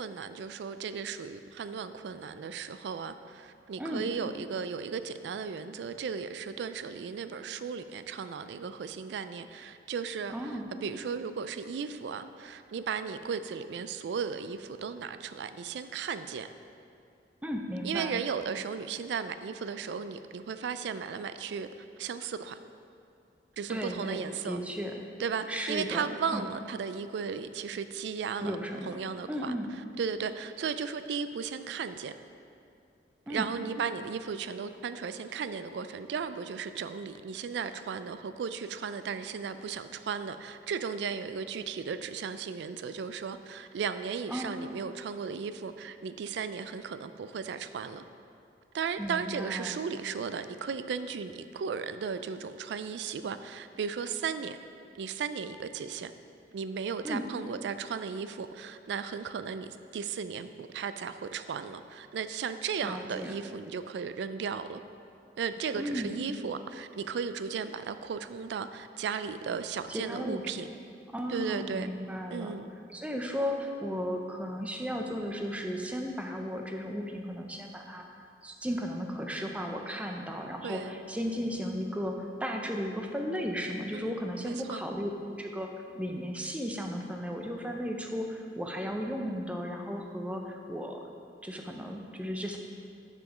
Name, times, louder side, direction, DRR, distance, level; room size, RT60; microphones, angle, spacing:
voice 1, 0.0-16.5 17.8-22.6 23.6-24.6 25.2-28.6 28.8-32.1 33.3-48.0 48.7-54.6 54.9-56.1 56.5-64.8 65.4-70.7 71.3-71.9 72.3-72.7 80.6-80.9 83.9-84.8, right 6 dB, 70° right, 11 dB, 0.3 m, -35 dB
voice 2, 3.8-4.1 10.3-10.7 17.4-18.2 23.7-25.0 25.5-26.1 26.3-26.5 28.4-29.0 29.3-29.7 33.3-33.5 44.3-44.6 49.0-49.8 57.0-57.3 62.8-63.3 65.7-66.1 69.9-70.6 71.1-72.6 72.9-78.1 78.4-85.1 85.4-85.7 85.9-91.0 91.4-92.6, equal, 5° right, 2 dB, 0.4 m, -35 dB
6.6 x 5.0 x 4.9 m, 2.4 s
head